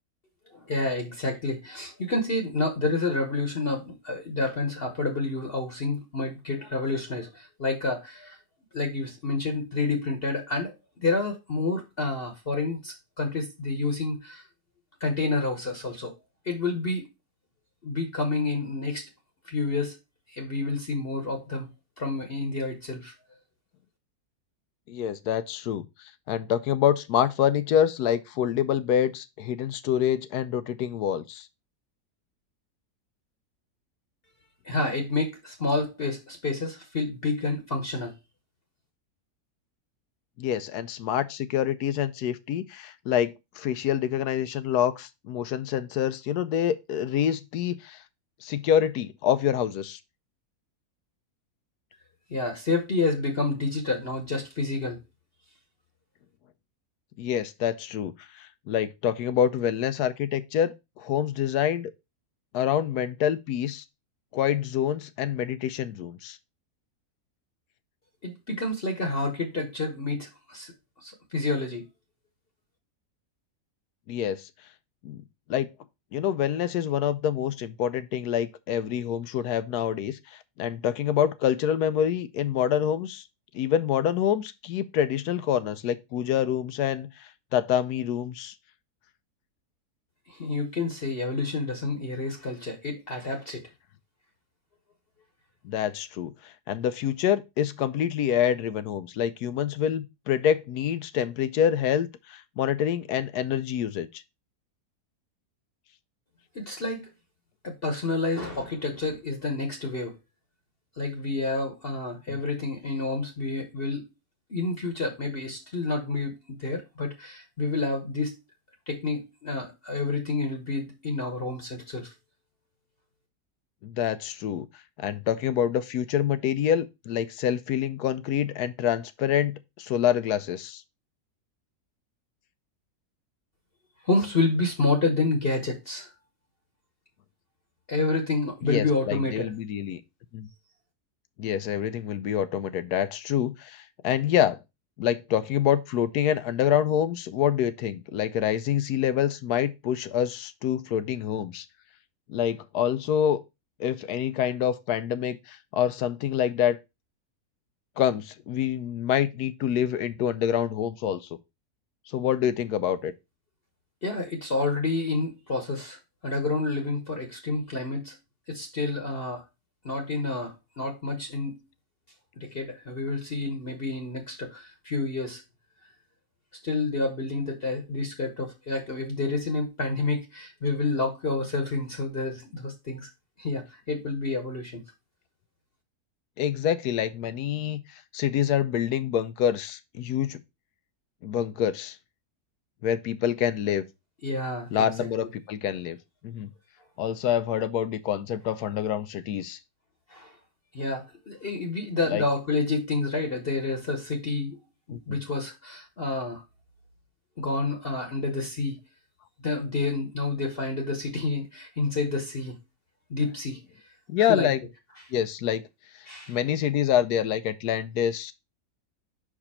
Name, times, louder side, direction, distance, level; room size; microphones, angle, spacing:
voice 1, 0.5-8.4 8.7-14.4 15.0-16.1 16.4-17.1 17.8-19.1 19.4-20.0 20.3-21.7 22.0-23.1 34.6-38.1 52.3-55.0 68.2-70.7 71.0-71.9 90.3-93.7 106.5-107.1 107.6-110.1 111.0-114.1 114.5-118.4 118.9-122.1 134.0-136.1 137.9-139.5 164.0-168.2 168.5-169.4 169.8-171.6 172.4-175.4 176.6-183.1 183.4-184.8 194.2-194.9 200.1-200.3 200.7-204.6 204.9-206.4 207.4-208.7 209.4-212.6 213.1-213.6 214.2-214.5 216.1-216.4, left 3 dB, 40° left, 1.1 m, -29 dB
voice 2, 24.9-25.9 26.3-31.5 40.4-48.0 48.4-50.0 57.2-61.9 62.5-63.8 64.3-66.4 74.1-74.5 75.0-75.2 75.5-75.7 76.1-83.2 83.5-88.5 95.6-104.1 112.3-112.4 123.8-124.7 125.0-130.8 138.6-140.0 140.3-140.5 141.4-144.6 145.0-151.7 152.3-153.4 153.8-156.8 158.0-161.2 162.1-163.1 186.4-187.8 188.1-190.4 191.2-192.0 192.8-193.8 194.7-196.0 196.2-196.5 197.0-199.6 202.1-202.2 205.1-205.2 214.1-214.6 215.1-215.6 216.3-218.3, left 10 dB, 85° left, 1.1 m, -26 dB
5.5 x 4.8 x 4.2 m
omnidirectional pair, 1.6 m